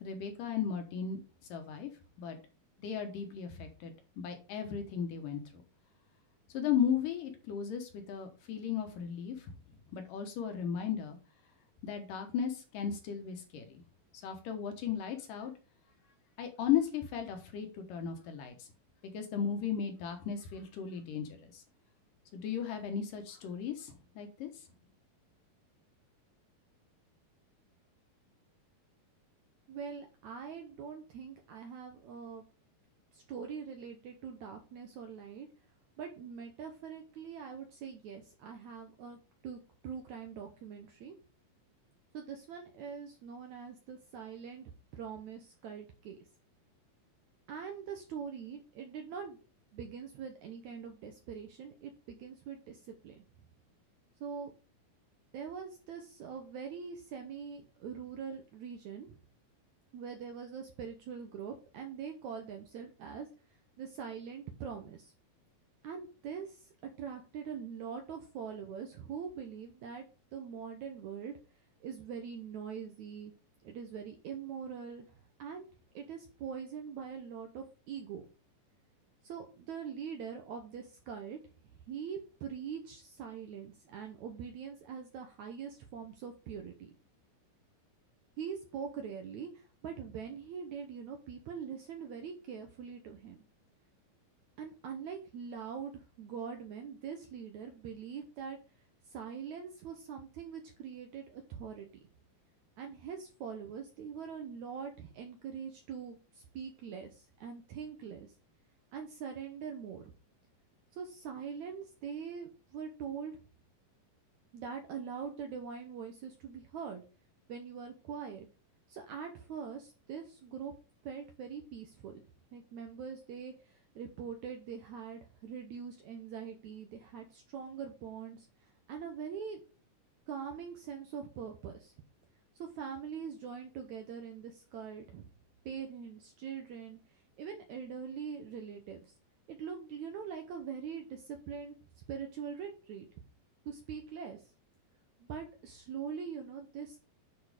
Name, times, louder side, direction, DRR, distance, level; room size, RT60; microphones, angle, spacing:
voice 1, 0.0-1.2 1.5-1.9 2.2-2.4 2.8-5.4 6.5-9.4 9.9-11.2 11.8-13.8 14.2-15.5 16.4-18.7 19.1-21.6 22.3-24.5, left 8 dB, 70° left, 5 dB, 2.6 m, -35 dB
voice 2, 29.7-32.4 33.1-35.5 36.0-39.2 39.4-41.1 42.1-46.2 47.5-49.4 49.7-53.2 54.2-54.5 55.3-59.1 59.9-63.3 63.8-65.1 65.8-66.7 67.0-70.0 70.3-71.3 71.8-73.3 73.6-75.1 75.4-75.7 75.9-78.2 79.2-81.4 81.9-86.9 88.4-93.4 94.6-98.6 99.1-101.9 102.8-108.3 108.9-110.1 110.9-113.4 114.5-117.0 117.5-118.5 118.9-120.7 121.0-122.2 122.5-128.5 128.9-129.6 130.3-131.9 132.5-135.2 135.6-137.0 137.4-139.0 139.5-143.1 143.6-144.4 145.2-147.1, right 7 dB, 70° right, 4 dB, 1.8 m, -43 dB
8.2 x 4.6 x 4.9 m, 0.35 s
omnidirectional pair, 4.3 m